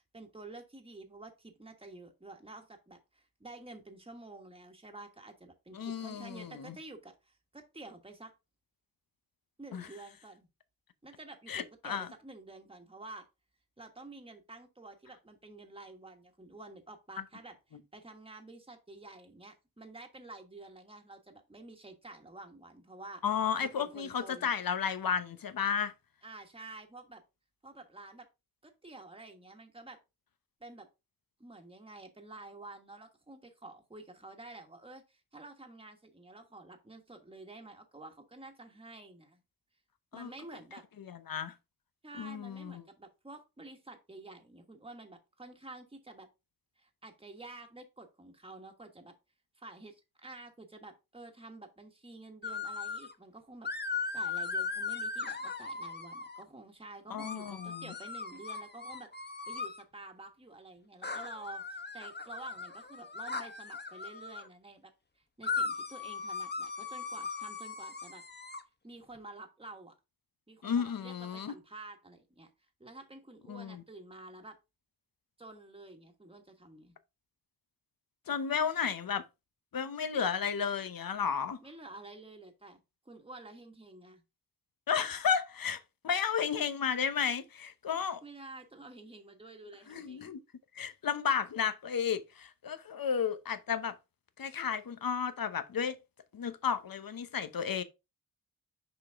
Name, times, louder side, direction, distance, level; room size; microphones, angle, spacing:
voice 1, 0.0-8.3 9.6-10.5 11.0-13.2 13.8-17.5 17.9-23.2 23.6-24.5 26.2-27.2 27.6-28.3 28.6-30.0 30.6-30.9 31.4-39.4 40.1-40.8 42.0-46.3 46.8-49.1 49.6-64.9 65.4-68.2 68.8-69.9 70.5-72.5 72.8-74.6 75.4-76.9 81.6-82.8 83.0-84.2 87.9-90.4, right 2 dB, 15° right, 1.4 m, -50 dB
voice 2, 5.7-6.7 9.7-9.9 11.5-12.1 23.2-25.9 40.1-40.3 41.0-41.5 42.2-42.8 57.1-57.9 70.6-71.5 73.5-73.8 78.3-79.2 79.7-81.6 84.9-88.2 89.9-90.4 90.7-93.9 94.4-96.0 96.3-97.8, left 7 dB, 65° left, 0.9 m, -33 dB
sound 1, 52.4-53.1 53.6-56.4 57.2-59.8 61.0-64.5 65.4-68.6, left 4 dB, 25° left, 0.9 m, -38 dB
6.3 x 5.0 x 3.5 m
wide cardioid pair, 75°, 37 cm